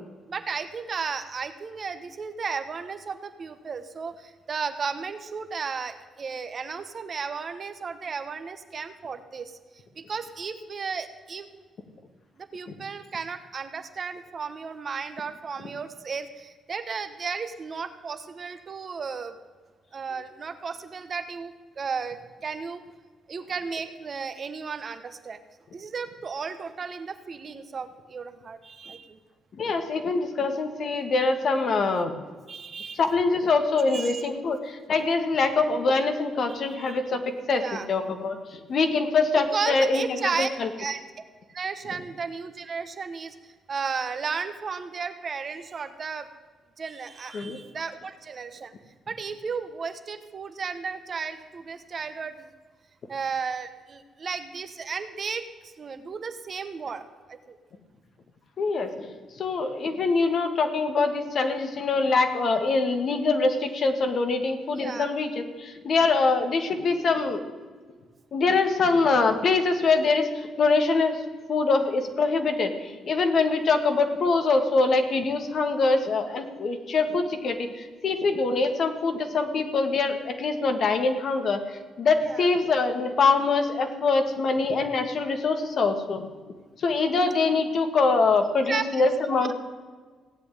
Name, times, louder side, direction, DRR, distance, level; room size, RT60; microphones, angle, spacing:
voice 1, 0.3-9.6 9.9-11.6 12.4-19.4 19.9-22.8 23.3-25.4 25.7-29.2 32.5-33.0 33.9-34.2 36.5-37.0 37.5-37.9 39.3-40.5 40.8-41.0 41.5-46.3 46.8-48.7 49.1-52.5 53.1-57.6 64.7-65.1 82.2-82.5 88.6-89.0 89.4-89.5, right 5 dB, 45° right, 9 dB, 1.2 m, -34 dB
voice 2, 29.5-32.1 33.0-37.6 37.9-40.7 47.3-47.6 58.6-67.5 68.3-71.2 71.5-86.3 86.8-89.5, left 3 dB, 55° left, 7 dB, 1.8 m, -24 dB
16.5 x 8.2 x 9.2 m, 1.5 s
cardioid pair, 90°, 0 cm